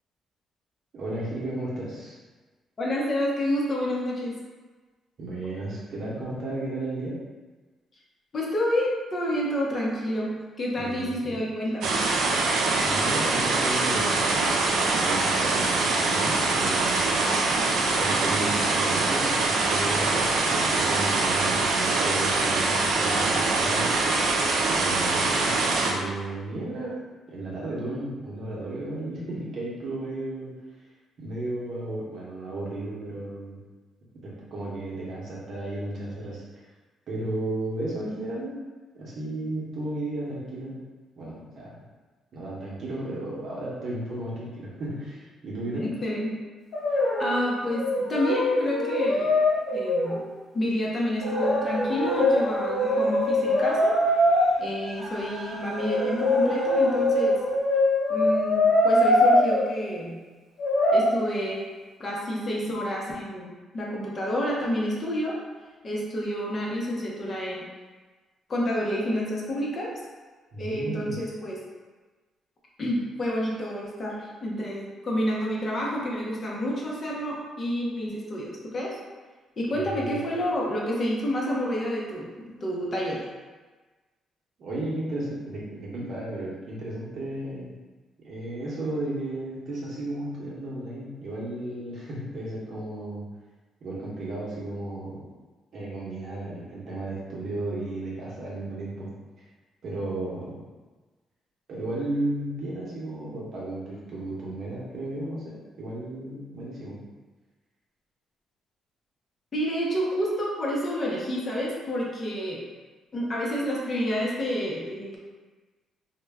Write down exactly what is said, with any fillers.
Hola Angélica, ¿cómo estás? Hola Sebas, qué gusto, buenas noches. Buenas, ¿qué tal? ¿Cómo está? ¿Qué tal el día? Pues todo bien, todo bien, todo tranquilo. ¿Qué tal? ¿Qué hiciste hoy? Mm, Cuéntame. Bien, hoy eh, desayuné, eh, desayuné ceviche, eh, con arroz, eh, papa, eh, bien, la verdad. En la tarde tuve un, un laboratorio igual, que ahí estuvo medio, medio, abur- bueno, no aburrido, pero después como que te cansa estar ahí muchas horas. Pero eso en general, así estuvo mi día tranquilo. Bueno, o sea, no tan tranquilo, pero ahora estoy un poco más tranquilo. ¿Y tú qué tal? Excelente. Ah, pues también creo que em, mi día también estuvo tranquilo. Yo hago home office en casa. Eh, soy mami de tiempo completo, entonces, mm, pues hoy surgió que estuve casi seis horas en la computadora. También estudio. Estudio una licenciatura en Contaduría y Finanzas Públicas. Eh, Mm, entonces, pues fue bonito estar entre combinando mi trabajo, que me gusta mucho hacerlo, y mis estudios. ¿Tú crees? Y cuéntame, ¿qué fue mm. lo, lo que se hizo más aburrido de tu, de tu taller? Oye, qué interesante, disculpa, eh, pero qué interesante eh, eso de que estés así como estudiando online. Igual debe ser como, igual complicado así como eh, combinar el, el tema de estudio y de casa al mismo tiempo. Pero Pero igual bien así como para cumplir tu- tus metas, creo yo, no sé. Igual buenísimo. Sí, de hecho, justo por eso lo elegí, ¿sabes? Porque mm, a veces las prioridades de,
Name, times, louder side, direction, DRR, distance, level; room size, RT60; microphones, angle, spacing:
voice 1, 0.9-2.1 5.2-7.2 10.7-11.4 12.8-14.6 14.9-17.2 18.0-20.2 20.5-23.9 24.7-27.0 27.3-30.5 31.2-33.6 34.1-36.4 37.1-38.6 38.9-40.8 41.2-41.8 42.3-45.9 70.5-71.1 79.7-80.3 84.6-87.7 88.2-93.2 93.8-95.3 95.7-99.1 99.8-100.6 101.7-107.0, right 2 dB, 60° right, -5 dB, 0.8 m, -34 dB
voice 2, 2.8-4.4 8.3-12.0 45.7-46.4 47.2-49.4 49.7-50.2 50.5-54.0 54.6-57.3 58.1-60.2 60.9-61.7 62.0-65.4 65.8-67.7 68.5-69.9 70.6-71.6 72.8-79.0 79.6-83.2 109.5-112.6 113.1-115.2, equal, 40° left, -3 dB, 0.6 m, -29 dB
sound 1, 11.8-25.9, right 3 dB, 85° right, 0.4 m, -24 dB
Brass instrument, 46.7-47.4 47.7-50.2 51.2-54.4 55.8-59.6 60.6-61.0, left 1 dB, 90° left, 0.7 m, -23 dB
sound 2, 51.2-57.6, right 1 dB, 25° left, 1.1 m, -38 dB
2.2 x 2.1 x 3.4 m, 1.3 s
cardioid pair, 90°, 0 cm